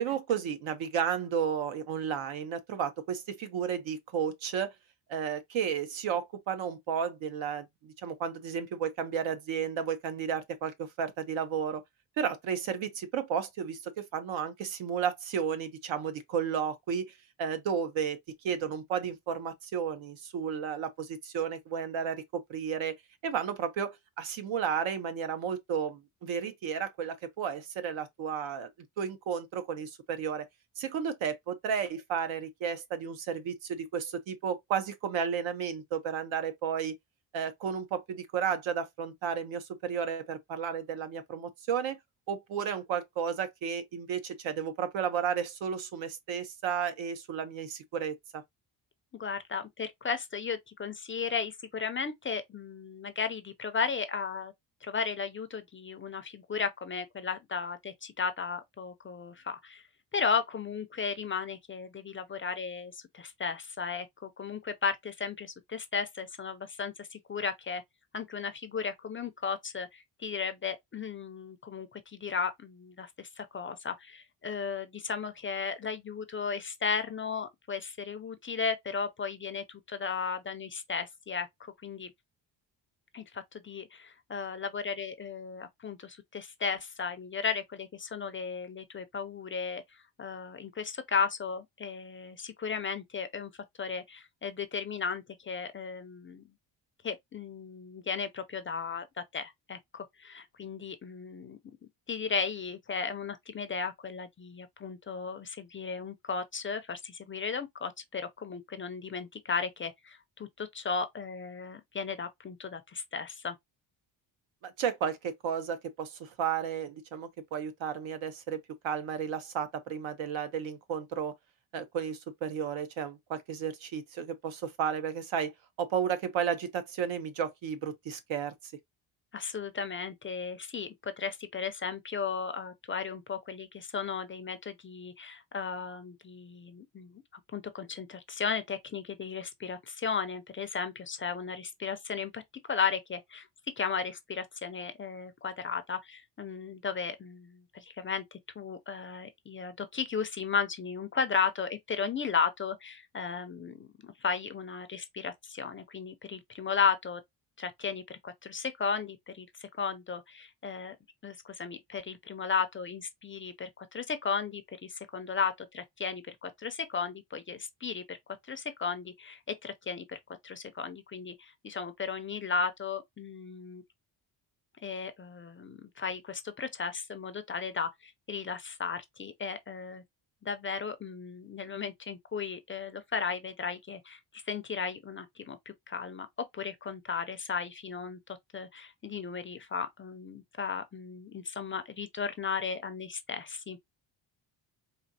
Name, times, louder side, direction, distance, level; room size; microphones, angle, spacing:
voice 1, 0.0-4.7 5.1-11.8 12.2-17.1 17.4-18.2 18.4-23.0 23.2-28.7 29.0-30.5 30.8-36.9 37.3-42.0 42.3-48.4 114.6-121.3 121.7-125.5 125.8-128.7, right 7 dB, 80° right, 0.9 m, -33 dB
voice 2, 49.1-54.5 54.8-59.8 60.1-67.8 68.1-82.1 83.1-89.8 90.2-93.5 93.8-96.4 97.0-101.6 102.1-113.6 129.3-137.2 137.5-142.4 142.7-143.5 143.8-157.2 157.6-161.0 161.2-168.2 168.4-170.2 170.4-173.8 174.8-180.0 180.4-186.3 186.5-188.2 188.5-193.8, left 5 dB, 30° left, 0.4 m, -35 dB
4.2 x 2.8 x 2.7 m
cardioid pair, 145°, 46 cm